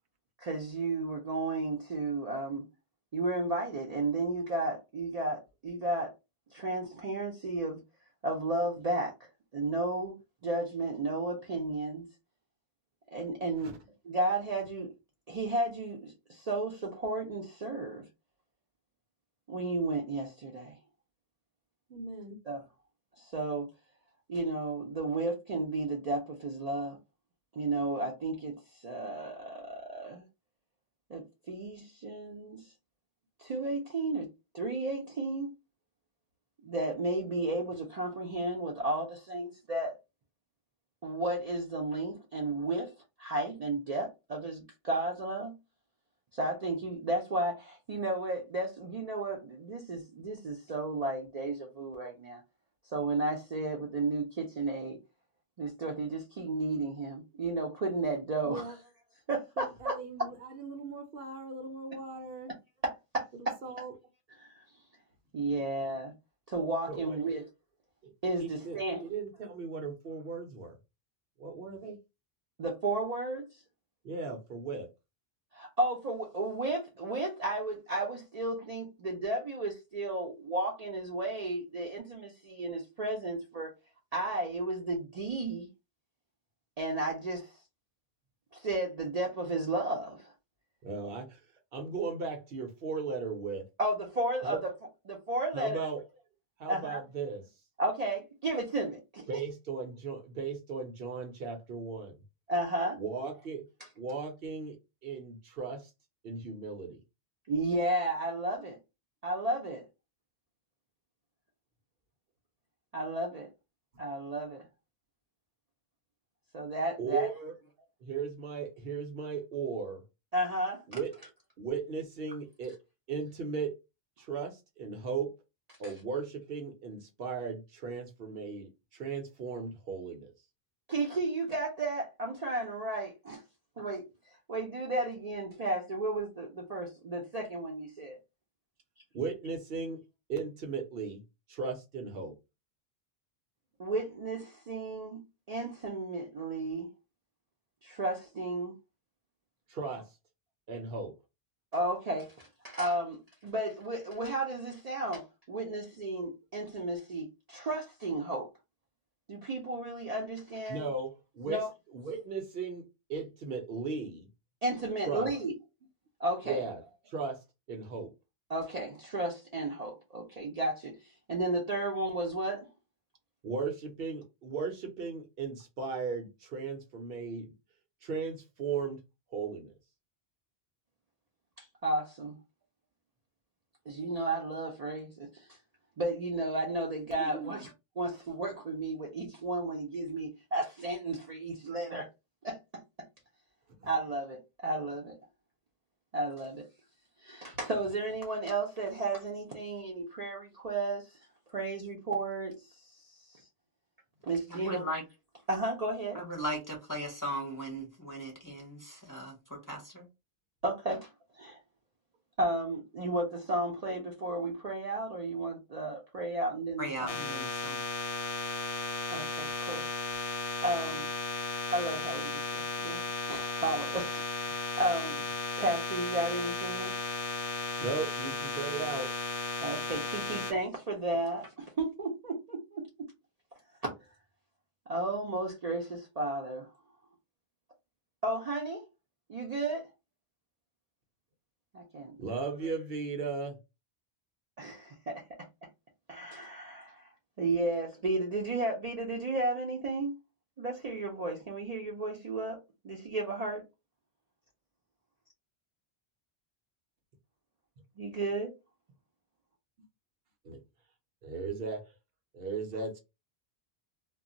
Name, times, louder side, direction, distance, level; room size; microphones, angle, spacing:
voice 1, 0.4-2.6 3.1-6.1 6.5-7.8 8.2-9.1 9.5-10.1 10.4-12.1 13.1-13.7 14.0-14.9 15.3-18.0 19.5-20.8 22.5-22.6 23.2-23.7 24.3-27.0 27.5-30.2 31.1-32.6 33.4-34.3 34.5-35.5 36.6-39.9 41.0-42.9 43.2-45.6 46.3-52.4 52.9-55.0 55.6-58.7 59.3-60.0 62.8-63.6 64.4-64.6 65.3-66.1 66.5-67.4 68.2-69.0 72.6-73.6 75.5-83.7 84.1-85.7 86.8-87.5 88.5-90.3 93.8-94.6 95.1-95.8 96.7-97.0 97.8-99.4 102.5-103.0 107.5-108.8 109.2-109.8 112.9-113.5 114.0-114.7 116.5-117.3 120.3-121.0 130.9-133.4 133.8-134.1 134.5-138.2 143.8-146.9 147.8-148.8 151.7-158.5 159.3-160.9 161.5-161.7 164.6-165.5 166.2-166.6 168.5-171.0 171.3-172.7 181.6-182.4 183.9-185.6 186.0-192.1 192.4-192.8 193.9-195.2 196.1-196.7 197.2-203.4 204.2-204.8 205.5-206.2 210.6-211.1 211.4-211.6 212.4-217.1 219.1-219.8 220.6-221.1 221.7-223.0 223.3-225.2 225.6-227.0 229.6-233.1 233.8-233.9 234.9-236.7 238.2-238.8 239.3-239.9 241.7-242.2 244.6-245.2 246.1-247.1 247.4-250.1 250.6-252.6 252.8-253.6 258.0-258.5, right 2 dB, 45° right, 0.6 m, -33 dB
voice 2, 21.9-22.4 58.4-58.8 59.6-62.5 63.6-63.9 66.9-67.2 68.0-68.1 68.4-70.8 71.4-72.0 74.0-74.9 90.8-91.5 91.7-93.6 94.4-94.6 95.5-96.0 96.6-97.4 99.3-102.2 102.9-103.6 104.0-104.8 105.0-105.9 106.2-107.0 117.0-117.5 118.0-120.0 120.9-121.1 121.6-122.8 123.1-123.7 124.2-125.3 125.8-130.3 139.1-140.0 140.3-141.2 141.5-142.3 149.7-150.1 150.7-151.1 160.7-161.6 161.9-162.8 163.1-164.3 165.0-165.3 166.4-167.4 167.7-168.1 173.4-177.5 178.0-179.0 179.3-179.7 187.2-187.7 193.8-193.9 227.8-229.1 242.2-243.6 260.5-260.6 261.2-261.8 262.3-263.0, right 5 dB, 70° right, 0.9 m, -37 dB
voice 3, 204.5-205.0 206.1-210.1 216.8-217.8, right 1 dB, 20° left, 0.7 m, -37 dB
sound 1, 217.1-230.5, left 4 dB, 60° left, 0.7 m, -35 dB
2.3 x 2.0 x 3.7 m
omnidirectional pair, 1.0 m